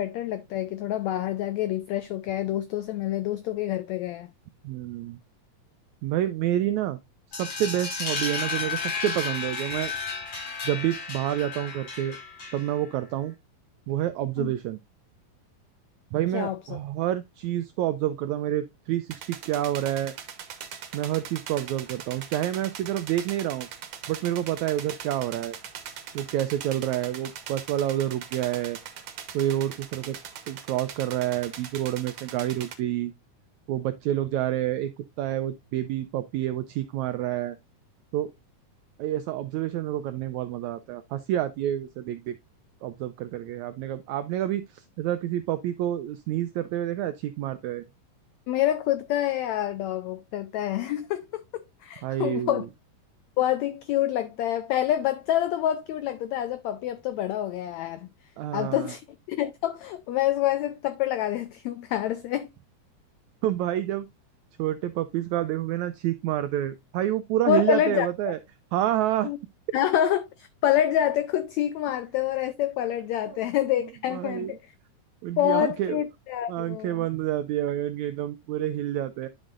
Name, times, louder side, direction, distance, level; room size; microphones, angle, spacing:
voice 1, 0.0-4.3 14.4-14.5 16.3-16.8 48.5-52.6 53.4-58.1 58.5-59.0 59.3-62.5 67.5-68.1 69.2-69.4 69.7-74.6 75.4-77.1, left 12 dB, 90° left, 1.6 m, -27 dB
voice 2, 4.6-5.2 6.0-7.0 7.3-9.9 10.6-12.2 12.5-13.3 13.9-14.8 16.1-20.1 20.9-23.7 24.1-25.6 26.1-28.8 29.3-30.2 30.5-33.1 33.7-34.9 35.2-37.6 38.1-38.3 39.0-42.4 42.8-47.8 52.0-52.7 58.4-58.9 63.4-64.1 64.6-68.4 68.7-69.3 73.3-73.4 74.1-74.6 75.2-76.0 76.5-79.3, right 12 dB, 90° right, 1.6 m, -28 dB
sound 1, 7.3-12.9, left 5 dB, 40° left, 5.0 m, -33 dB
sound 2, 19.1-32.8, right 8 dB, 60° right, 1.9 m, -41 dB
10.5 x 6.2 x 2.4 m
omnidirectional pair, 3.9 m